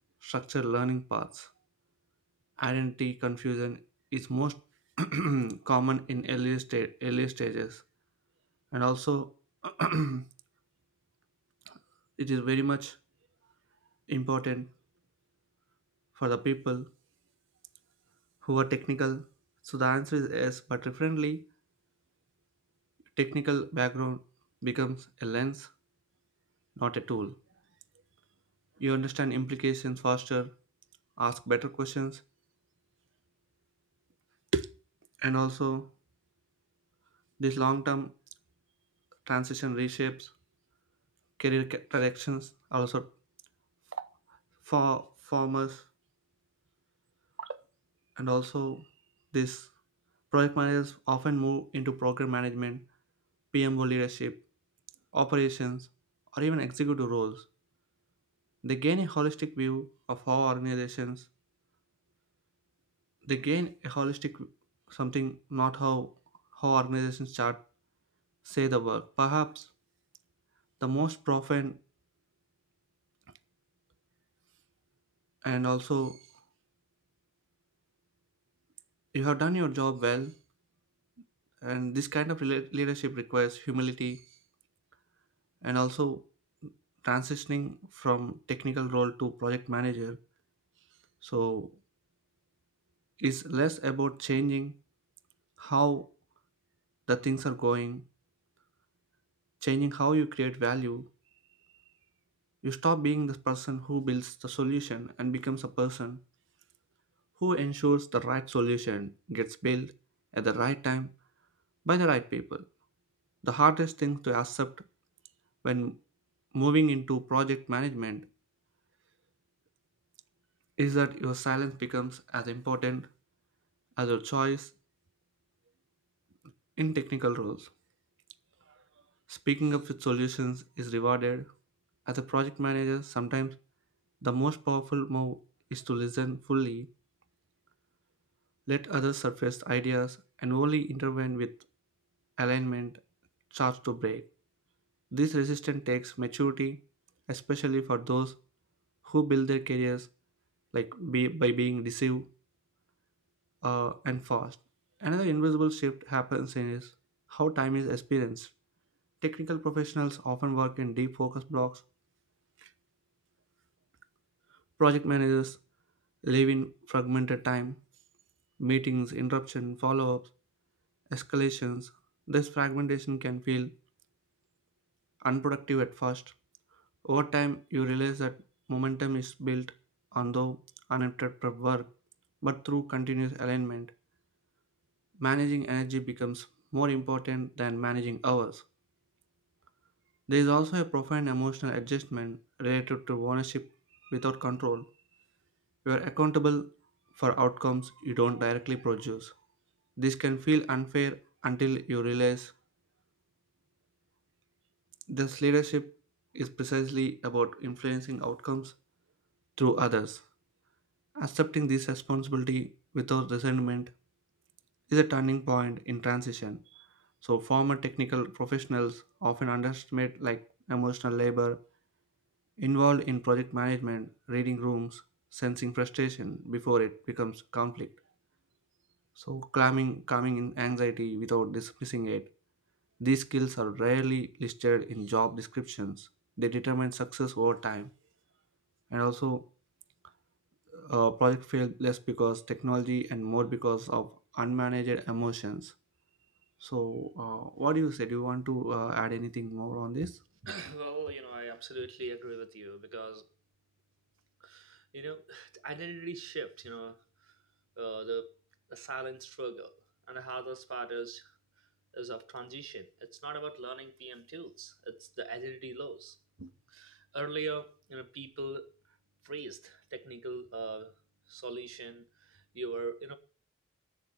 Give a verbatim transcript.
structured learning paths. Identity confusion is most common in early, sta- early stages, and also it is very much important for the people who are technical. So the answer is yes, but differently. Technical background becomes a lens, not a tool. You understand implications faster, ask better questions, and also this long-term transition reshapes career ca- directions. Also, for farmers, and also this project managers often move into program management, P M O leadership, operations, or even executive roles. They gain a holistic view of how organizations. They gain a holistic something, not how how organizations chart say the work. Perhaps the most profound and also you have done your job well, and this kind of rela- leadership requires humility and also transitioning from technical role to project manager. So it's less about changing how the things are going, changing how you create value. You stop being the person who builds the solution and becomes a person who ensures the right solution gets built at the right time by the right people. The hardest thing to accept when moving into project management is that your silence becomes as important as your choice in technical roles. Speaking up with solutions is rewarded. As a project manager, sometimes the most powerful move is to listen fully, let others surface ideas, and only intervene with alignment starts to break. This resistance takes maturity, especially for those who build their careers like be, by being deceived uh, and fast. Another invisible shift happens in is how time is experienced. Technical professionals often work in deep focus blocks. Project managers live in fragmented time, meetings, interruption, follow-ups, escalations. This fragmentation can feel unproductive at first. Over time, you realize that momentum is built on the uninterrupted work, but through continuous alignment. Managing energy becomes more important than managing hours. There is also a profound emotional adjustment related to ownership without control. You are accountable for outcomes you don't directly produce. This can feel unfair until you realize this leadership is precisely about influencing outcomes through others. Accepting this responsibility without resentment is a turning point in transition. So former technical professionals often underestimate like emotional labor involved in project management, reading rooms, sensing frustration before it becomes conflict. So calming calming in anxiety without dismissing it. These skills are rarely listed in job descriptions. They determine success over time. And also uh, project failed less because technology and more because of unmanaged emotions. So, uh, what do you say? Do you want to uh, add anything more on this? Well, you know, I absolutely agree with you because you know, identity shift. You know, uh, the the silent struggle, and the hardest part is is of transition. It's not about learning P M tools. It's the identity loss. Earlier, you know, people praised technical uh, solution. You were, you know,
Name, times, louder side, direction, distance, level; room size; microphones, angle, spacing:
voice 1, 0.2-1.5 2.6-3.8 4.1-4.6 5.0-7.8 8.7-9.3 9.6-10.2 12.2-12.9 14.1-14.6 16.2-16.9 18.4-19.2 19.6-21.4 23.2-24.2 24.6-25.7 26.8-27.3 28.8-30.5 31.2-32.2 34.5-34.7 35.2-35.9 37.4-38.1 39.3-40.3 41.4-43.1 44.0-44.1 44.7-45.8 47.4-47.6 48.2-48.8 49.3-49.6 50.3-52.8 53.5-54.4 55.1-55.9 56.3-57.4 58.6-61.2 63.3-64.5 64.9-66.1 66.5-67.6 68.5-69.6 70.8-71.8 75.4-76.2 79.1-80.3 81.6-84.2 85.6-86.2 87.0-90.2 91.2-91.7 93.2-94.7 95.6-96.1 97.1-98.0 99.6-101.0 102.6-106.2 107.4-109.9 110.3-111.1 111.9-112.6 113.4-114.7 115.6-116.0 116.5-118.3 120.8-123.1 124.0-124.7 126.8-127.7 129.3-131.5 132.1-133.5 134.2-135.4 135.7-136.9 138.7-140.2 140.4-141.5 142.4-142.9 143.5-144.2 145.1-146.8 147.3-148.3 149.1-150.1 150.7-152.3 153.6-154.5 155.0-156.9 157.3-158.5 159.2-161.8 164.8-165.6 166.2-167.8 168.6-170.2 171.1-171.9 172.3-173.7 175.2-176.2 177.0-178.4 178.7-179.7 180.1-180.6 180.9-181.8 182.4-183.9 185.2-186.5 186.7-188.6 190.3-193.6 194.1-194.8 195.9-196.7 197.2-199.3 200.0-202.5 205.1-205.9 206.3-208.7 209.6-210.2 211.1-213.8 214.9-216.6 217.3-220.4 220.7-221.6 222.6-225.0 225.3-227.9 229.3-232.3 233.0-236.1 236.4-237.9 238.9-239.4 240.7-244.1 244.3-245.7 246.6-250.1, right 4 dB, 65° right, 0.9 m, -29 dB
voice 2, 250.4-253.3 254.4-257.0 257.8-258.3 258.7-259.7 260.1-261.3 261.9-262.9 263.2-268.7 269.2-270.9 271.3-273.2, right 4 dB, 85° right, 1.4 m, -40 dB
14.5 x 6.8 x 7.3 m
head